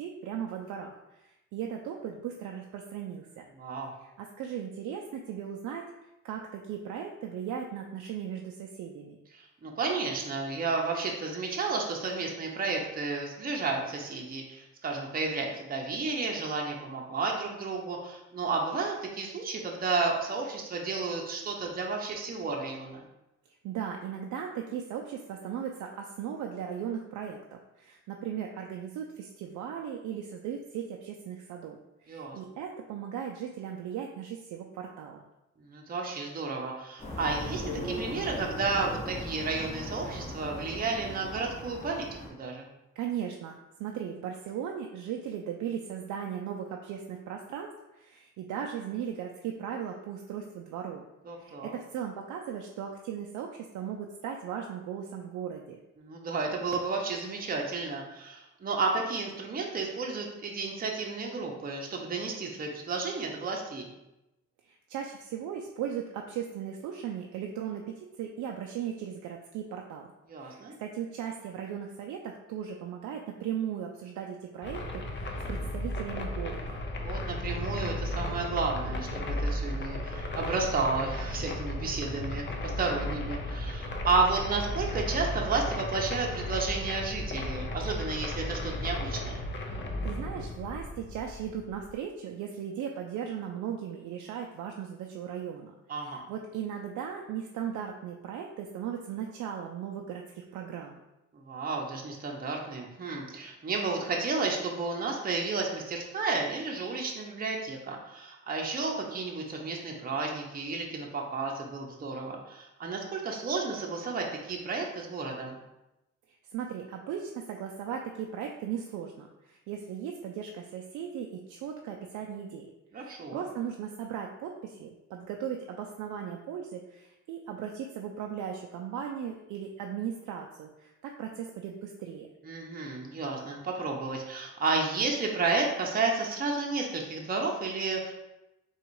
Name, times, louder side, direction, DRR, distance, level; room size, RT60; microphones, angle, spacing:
voice 1, 0.0-3.5 4.0-5.8 6.2-9.2 23.6-35.2 43.0-51.0 51.3-55.8 64.6-70.1 70.4-76.8 90.0-101.0 116.3-132.3, right 8 dB, 80° right, 1 dB, 0.5 m, -37 dB
voice 2, 3.6-3.9 9.3-23.0 32.1-32.4 35.6-42.7 51.3-51.7 56.0-63.9 70.3-70.7 77.0-89.4 95.9-96.3 101.3-115.6 122.9-123.4 132.4-138.1, right 3 dB, 30° right, 0 dB, 0.7 m, -32 dB
sound 1, 37.0-42.3, left 1 dB, 20° left, 1.4 m, -38 dB
sound 2, 74.6-91.9, left 1 dB, 40° left, 0.6 m, -35 dB
3.8 x 2.4 x 4.5 m, 0.94 s
cardioid pair, 90°, 30 cm